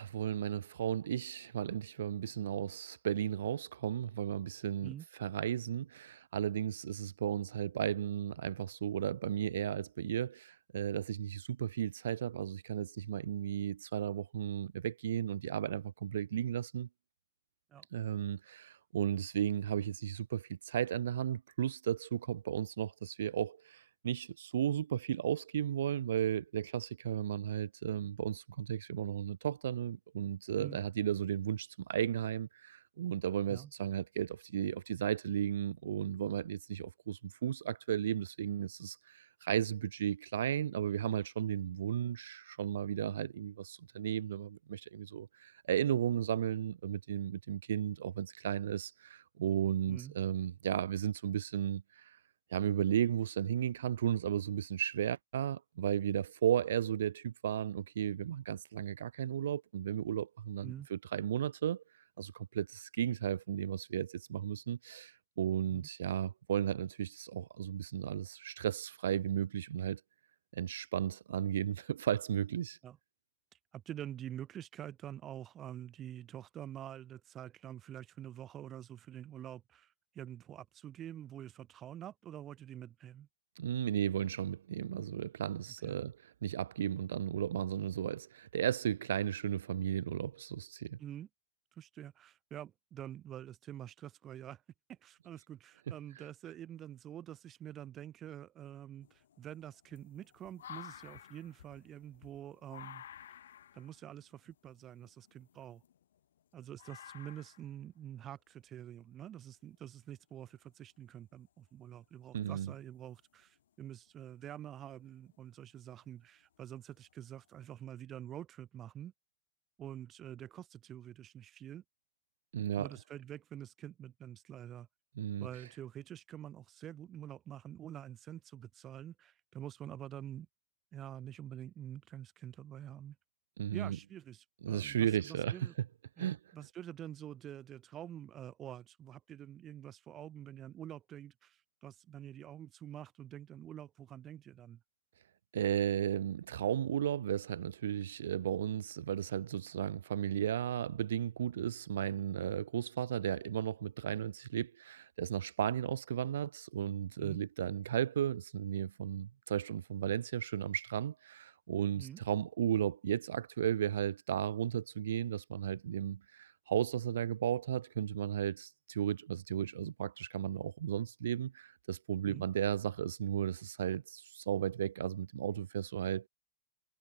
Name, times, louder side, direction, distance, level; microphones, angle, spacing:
voice 1, 0.0-4.9 5.2-16.9 17.9-52.2 52.5-61.8 62.2-70.0 70.5-72.8 83.6-86.2 86.4-91.0 112.3-112.7 122.5-122.9 125.2-125.5 133.6-134.0 134.6-135.6 136.2-136.4 145.5-176.3, right 10 dB, 65° right, 0.4 m, -34 dB
voice 2, 73.5-83.3 85.8-86.0 91.0-91.3 91.7-94.6 94.9-103.0 103.7-105.8 106.5-119.1 119.8-121.8 122.8-124.9 125.4-130.5 130.9-133.2 133.7-135.7 136.2-144.8 157.2-157.4 161.9-162.2 172.2-172.4, right 11 dB, 30° right, 6.7 m, -47 dB
sound 1, 99.0-106.4 106.8-107.7 109.0-109.1 110.4-110.5 113.2-113.4 113.9-114.2 114.8-115.4 116.0-116.1 117.1-117.2 117.6-117.7, left 10 dB, 65° left, 4.8 m, -54 dB
figure-of-eight pair, 105°, 0 cm